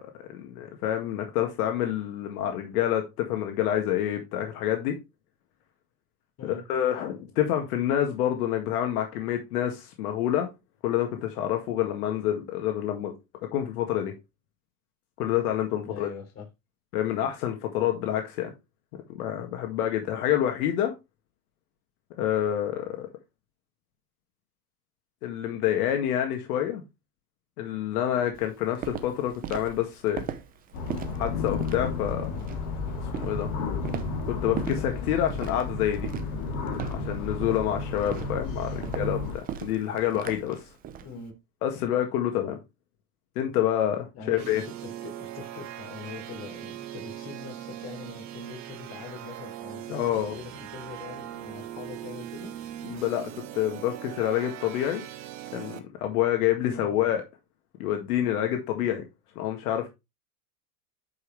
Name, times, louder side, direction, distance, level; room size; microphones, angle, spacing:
voice 1, 0.0-5.0 6.4-10.5 10.8-13.1 13.5-14.1 15.2-16.1 16.9-18.5 19.1-20.9 22.2-23.1 25.2-26.8 27.6-30.3 31.2-32.3 33.2-33.5 34.3-36.1 36.9-40.6 41.6-42.6 43.4-44.6 49.9-50.4 52.8-55.0 55.5-57.2 57.8-59.0 59.4-59.9, left 11 dB, 75° left, 1.9 m, -27 dB
voice 2, 15.8-16.4 38.6-39.2 41.0-41.3 44.1-52.5 56.6-56.9, left 5 dB, 35° left, 3.3 m, -43 dB
Walk footsteps, 28.3-41.1, right 9 dB, 20° right, 0.6 m, -39 dB
sound 1, 30.7-39.4, left 3 dB, 55° left, 4.1 m, -32 dB
sound 2, 44.4-55.8, right 12 dB, 35° right, 1.2 m, -40 dB
9.4 x 5.4 x 3.3 m
supercardioid pair, 150°, 46 cm